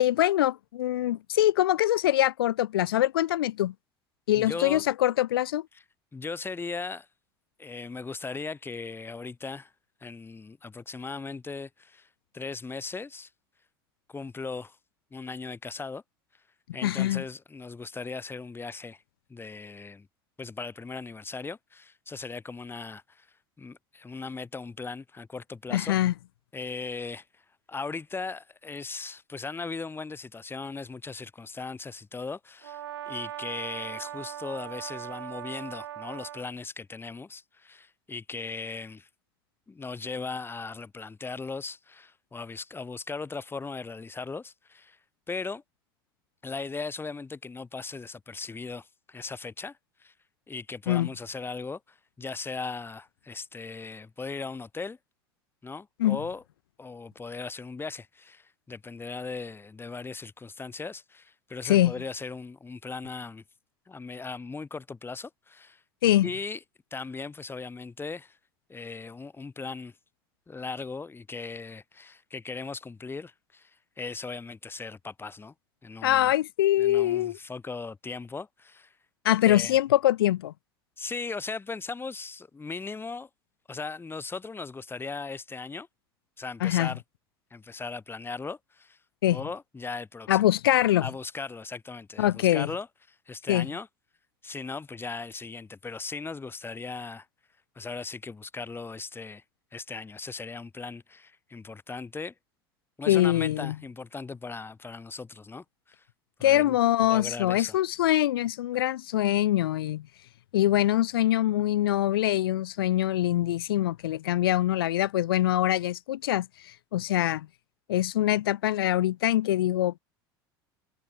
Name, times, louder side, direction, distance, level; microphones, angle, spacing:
voice 1, 0.0-3.7 4.3-5.7 16.8-17.2 25.7-26.1 50.9-51.1 56.0-56.2 61.6-61.9 66.0-66.3 76.0-77.4 79.2-80.5 86.6-86.9 89.2-89.4 90.3-91.1 92.2-92.7 93.5-93.7 103.1-103.7 106.4-110.1 110.5-117.5 117.9-120.0, left 13 dB, 80° left, 0.6 m, -24 dB
voice 2, 4.3-4.8 6.1-7.1 7.6-9.7 10.0-12.1 12.3-13.3 14.1-14.8 15.1-16.0 16.7-19.0 19.3-20.1 20.4-23.3 23.6-26.0 26.5-27.4 27.7-39.1 39.7-45.0 45.3-45.6 46.4-50.1 50.5-55.0 55.6-56.4 56.8-63.4 63.9-65.8 66.2-66.6 66.9-68.4 68.7-70.0 70.5-75.5 75.8-76.3 76.8-78.9 79.4-79.8 81.0-83.3 83.7-85.9 86.4-87.0 87.5-89.0 89.3-90.4 91.0-93.9 94.4-97.3 97.7-99.4 99.7-102.3 103.0-106.0 106.4-107.8, left 4 dB, 20° left, 3.4 m, -38 dB
Brass instrument, 32.6-36.5, right 11 dB, 80° right, 0.9 m, -39 dB
hypercardioid pair, 80°, 12 cm